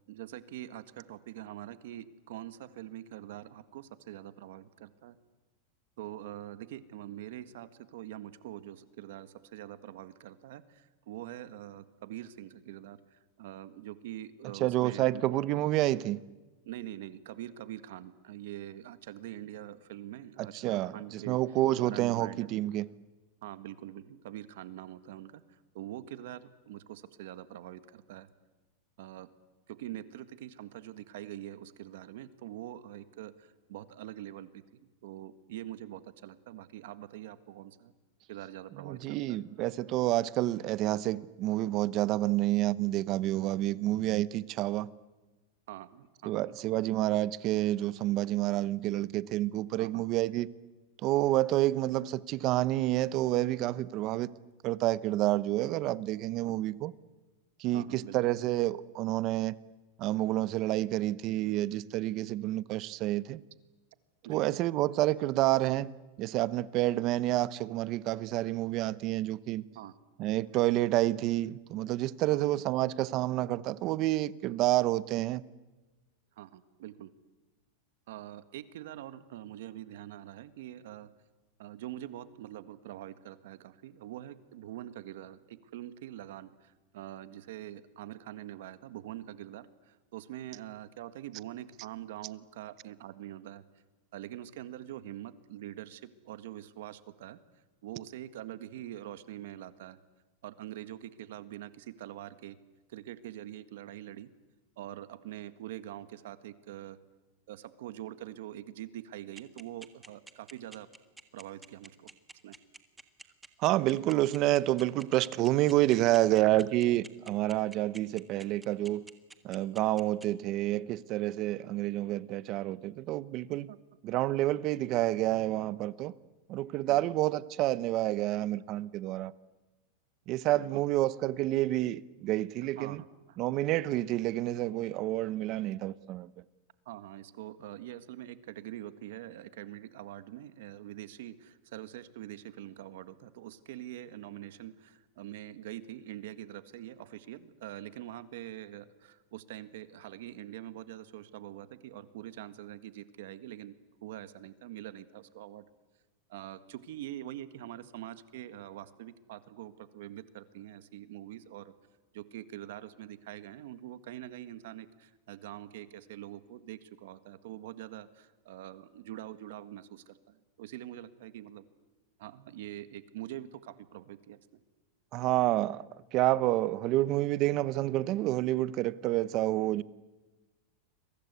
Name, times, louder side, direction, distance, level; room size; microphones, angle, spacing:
voice 1, 0.1-5.2 6.0-15.2 16.6-21.4 21.7-22.5 23.4-28.3 29.0-29.3 29.7-34.6 35.0-37.9 38.3-39.4 45.7-46.5 49.8-50.0 56.4-56.5 57.7-58.2 64.2-64.6 69.7-69.9 72.3-72.6 76.4-77.1 78.1-81.1 81.6-93.6 94.1-97.4 97.8-100.0 100.4-102.6 102.9-104.3 104.8-107.0 107.5-110.9 111.3-112.1 112.4-112.5 123.7-123.8 126.9-127.0 130.5-130.7 132.8-133.4 136.8-155.6 156.3-161.7 162.1-171.6 172.2-174.4, right 13 dB, 70° right, 1.7 m, -44 dB
voice 2, 14.6-16.2 20.4-22.9 38.8-44.9 46.2-50.5 51.0-54.3 54.6-56.9 57.6-59.6 60.0-63.4 64.3-65.9 66.2-69.6 70.2-75.4 113.6-119.0 119.4-123.7 124.0-126.1 126.5-129.3 130.3-133.0 133.4-136.3 175.1-175.8 176.1-179.8, right 16 dB, 40° right, 0.8 m, -29 dB
sound 1, 109.4-120.3, right 2 dB, 5° right, 1.6 m, -49 dB
29.5 x 23.0 x 8.3 m
supercardioid pair, 150°, 0 cm